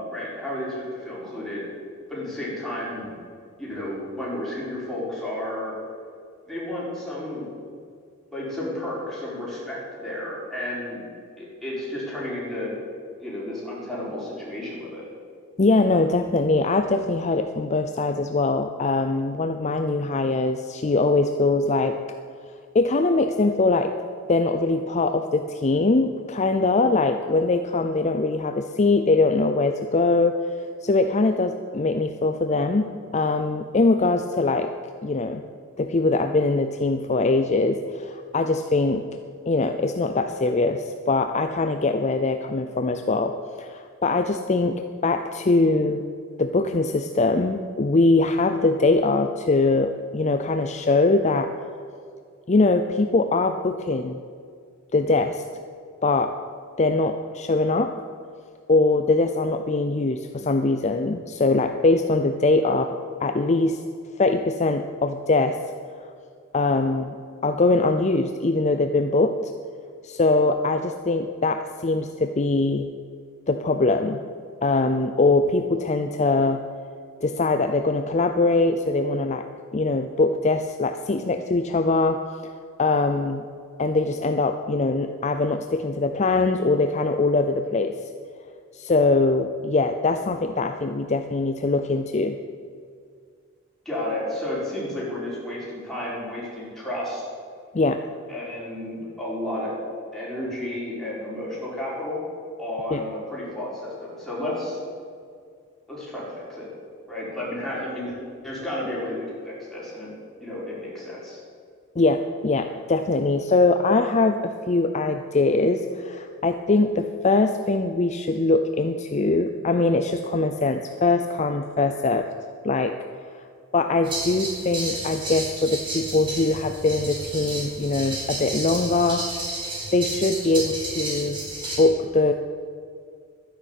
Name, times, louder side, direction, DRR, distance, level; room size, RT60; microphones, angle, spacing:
voice 1, 0.0-1.7 2.1-3.1 3.6-5.8 6.5-7.4 8.3-11.0 11.4-12.7 13.2-15.0 62.6-62.8 93.8-97.2 98.3-99.7 100.1-102.2 102.6-104.8 105.9-106.7 107.1-108.1 108.4-111.4, left 1 dB, ahead, -7 dB, 4.8 m, -32 dB
voice 2, 15.6-22.0 22.7-23.9 24.3-30.4 30.8-34.7 35.0-35.4 35.8-39.1 39.5-43.3 43.6-46.0 46.4-51.5 52.5-54.2 54.9-55.4 56.0-56.3 56.8-57.9 58.7-62.8 63.2-63.8 64.2-65.6 66.5-67.2 67.4-69.4 70.0-72.9 73.5-74.2 74.6-76.6 77.2-79.5 79.7-82.5 82.8-83.4 83.8-87.9 88.7-92.4 97.7-98.0 102.9-103.0 112.0-122.3 122.6-122.9 123.4-123.5 123.7-129.2 129.5-131.4 131.8-132.3, left 3 dB, 35° left, 7 dB, 0.5 m, -22 dB
sound 1, 124.0-131.8, right 1 dB, 25° right, 4.2 m, -32 dB
12.0 x 10.0 x 8.1 m, 2.1 s
head